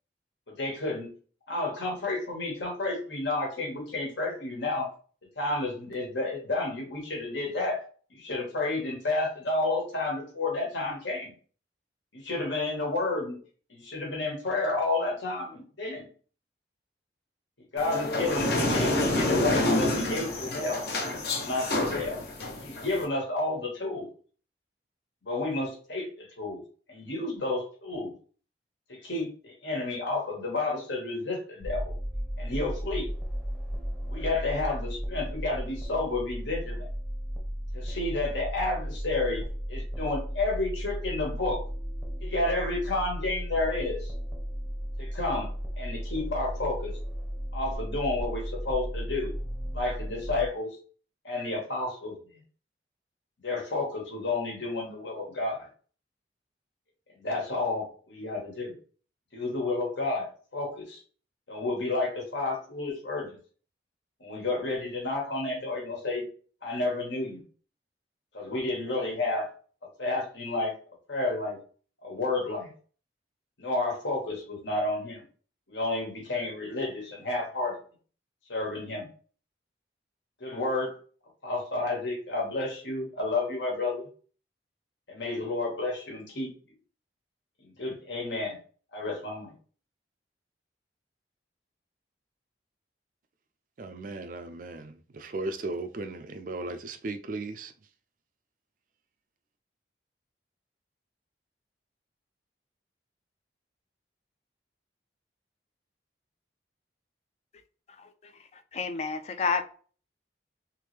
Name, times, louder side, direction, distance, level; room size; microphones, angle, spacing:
voice 1, 0.5-1.1 1.5-4.9 5.3-7.8 8.1-11.3 12.1-13.4 13.7-16.1 17.7-20.9 21.3-22.2 22.6-24.1 25.2-26.6 26.9-28.1 28.9-31.9 32.4-33.1 34.1-36.9 37.7-39.4 39.7-41.6 42.2-44.1 45.0-46.9 47.5-49.3 49.7-50.7 51.2-52.1 53.4-55.7 57.1-58.7 59.3-60.3 60.5-61.0 61.5-63.4 64.2-66.3 66.6-67.4 68.3-69.5 70.0-70.7 71.1-71.6 72.0-72.7 73.6-75.2 75.7-77.7 78.5-79.1 80.4-80.9 81.4-84.0 85.1-86.5 87.6-88.6 88.9-89.5, left 2 dB, 75° left, 1.5 m, -31 dB
sound 1, 17.8-23.0, left 1 dB, 60° left, 0.9 m, -28 dB
sound 2, 31.6-50.5, equal, 5° left, 0.7 m, -35 dB
voice 2, 93.8-97.7, right 2 dB, 45° right, 0.4 m, -36 dB
voice 3, 108.0-109.6, left 5 dB, 35° left, 0.4 m, -31 dB
3.5 x 3.1 x 3.2 m
head